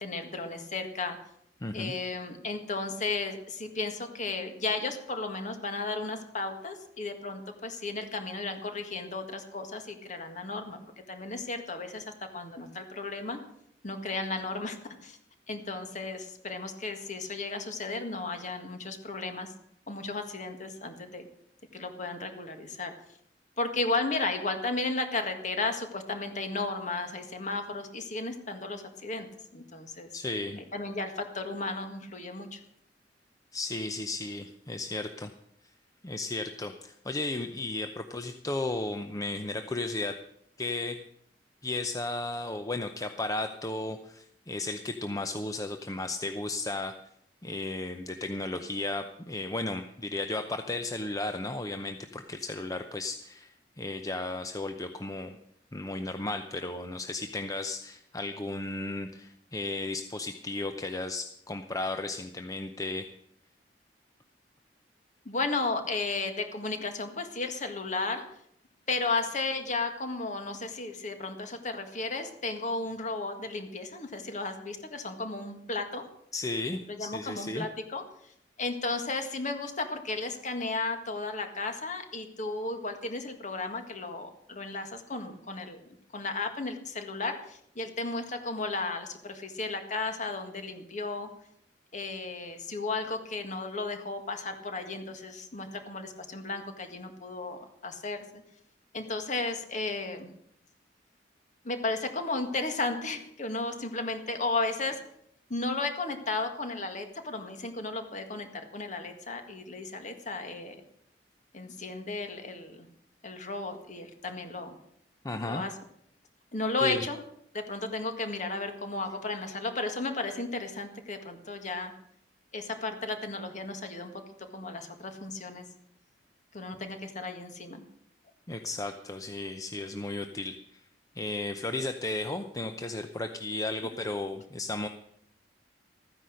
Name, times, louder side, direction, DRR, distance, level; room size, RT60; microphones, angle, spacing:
voice 1, 0.0-1.2 1.7-10.8 11.1-12.1 12.3-13.4 13.8-15.2 15.5-19.5 19.9-21.2 21.7-22.9 23.6-30.1 30.7-32.6 65.3-68.2 68.9-76.1 76.9-78.0 78.6-85.8 86.1-91.3 91.9-98.3 98.9-100.3 101.6-105.0 105.5-110.8 111.5-112.9 113.2-114.8 115.4-115.7 116.5-117.2 117.5-121.9 122.5-124.2 124.5-125.7 126.5-127.8, left 3 dB, 45° left, 6 dB, 1.8 m, -34 dB
voice 2, 1.6-1.9 30.1-30.6 33.5-35.3 36.0-40.2 40.6-41.0 41.6-47.0 47.4-53.5 53.8-55.4 55.7-63.1 76.3-77.7 115.2-115.6 116.8-117.0 128.5-130.8 131.2-134.9, left 2 dB, 20° left, 7 dB, 0.6 m, -34 dB
14.0 x 9.8 x 6.4 m, 0.70 s
head